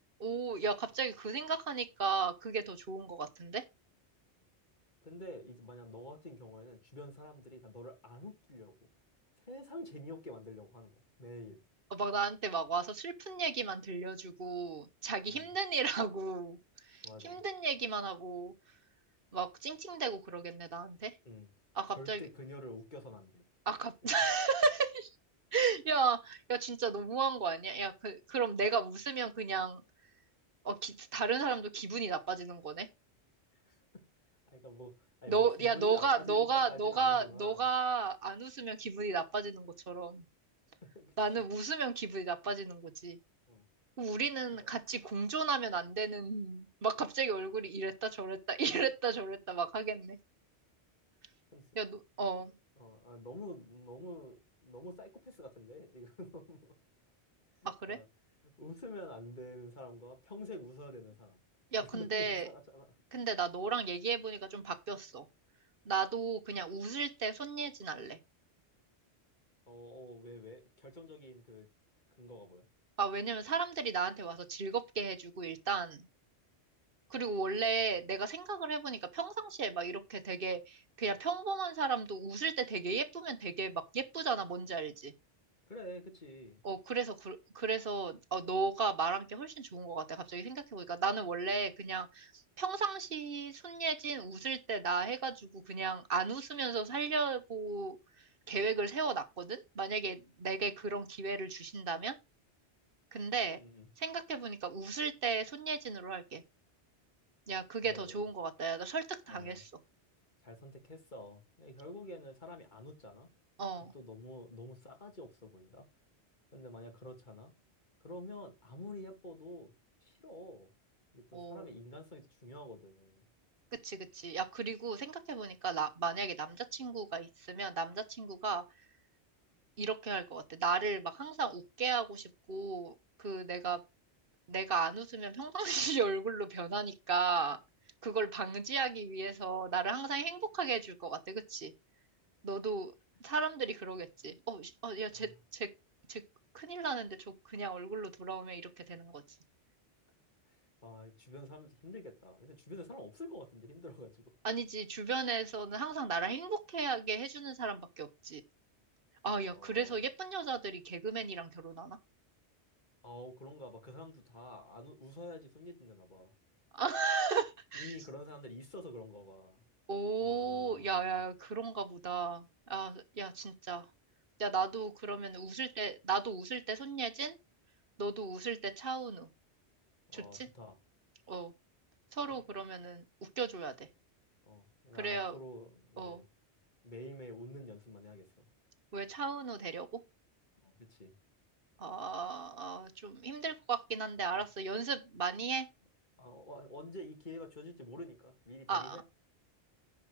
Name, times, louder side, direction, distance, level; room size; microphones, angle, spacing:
voice 1, 0.2-3.6 11.9-16.6 16.9-18.5 19.3-21.1 21.7-22.2 23.7-25.1 25.5-29.8 30.6-32.9 35.3-40.2 41.2-43.2 44.0-50.2 51.7-52.5 57.6-58.0 61.7-62.5 63.1-65.3 65.8-68.2 73.0-76.1 77.1-85.1 86.6-92.3 92.6-98.0 98.5-102.2 103.1-103.6 104.0-106.4 107.5-109.7 113.6-113.9 121.3-121.6 123.8-128.6 129.8-132.9 133.2-133.8 134.5-137.6 138.0-141.7 142.4-142.9 143.2-145.7 146.1-146.2 146.5-149.2 154.4-158.4 159.2-162.0 166.7-167.9 169.9-173.8 174.4-177.4 178.0-179.3 180.1-180.5 181.3-181.5 182.1-183.0 183.4-183.9 185.0-185.4 186.0-186.2 188.9-190.0 191.8-195.7 198.7-199.0, right 5 dB, 55° right, 1.3 m, -35 dB
voice 2, 5.0-8.9 9.4-11.6 15.3-15.5 17.0-17.4 21.2-21.5 21.9-23.4 33.7-33.8 34.5-34.9 35.2-37.6 40.8-41.1 43.5-43.7 51.5-51.7 52.8-56.8 57.8-58.1 58.4-61.4 61.8-62.9 69.7-71.7 72.2-72.7 85.7-86.6 103.5-103.9 107.8-108.2 109.3-109.6 110.4-113.3 113.9-115.9 116.5-117.5 118.0-119.7 120.0-120.7 121.1-123.2 145.1-145.3 150.5-154.3 159.4-160.0 163.0-166.3 167.7-169.6 170.2-171.1 180.1-180.8 182.3-182.4 184.5-186.2 186.8-188.5 190.6-191.1 196.2-199.0, left 1 dB, 45° left, 2.4 m, -49 dB
10.0 x 4.7 x 6.2 m
omnidirectional pair, 1.1 m